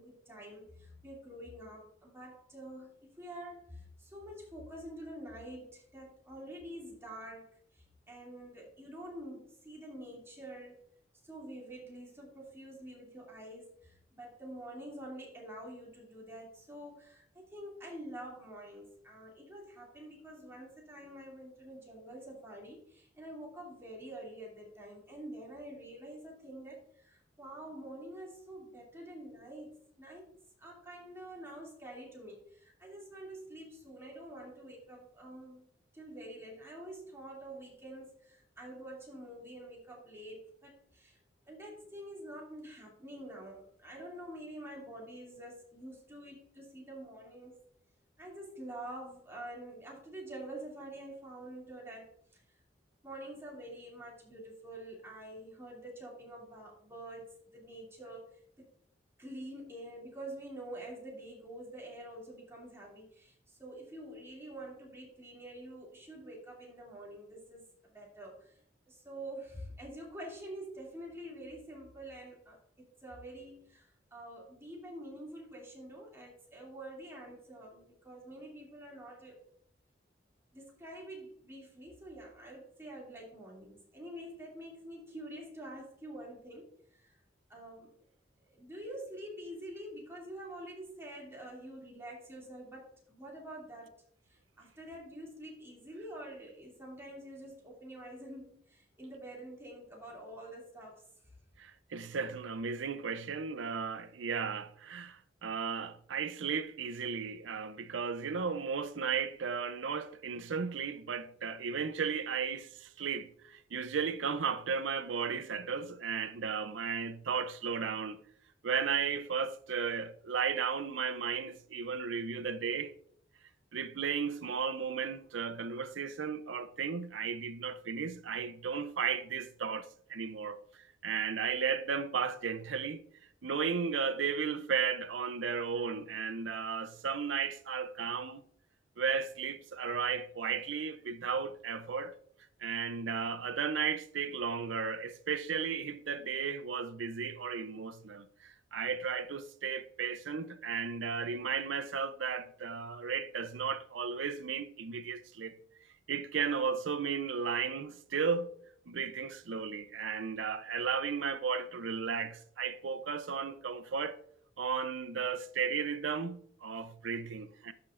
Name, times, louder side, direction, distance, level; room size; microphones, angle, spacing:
voice 1, 0.0-10.8 11.2-29.7 30.0-30.3 30.6-35.7 35.9-41.2 41.4-47.6 48.2-52.6 53.0-58.7 59.2-79.5 80.5-87.2 87.5-88.1 88.5-93.9 94.3-101.0 102.9-103.0, right 1 dB, 15° right, 2.6 m, -47 dB
voice 2, 101.6-118.2 118.6-122.9 123.7-133.0 133.4-138.4 139.0-142.1 142.6-155.5 156.1-158.5 158.9-164.2 164.6-167.7, right 6 dB, 85° right, 0.5 m, -35 dB
12.0 x 5.9 x 2.5 m
head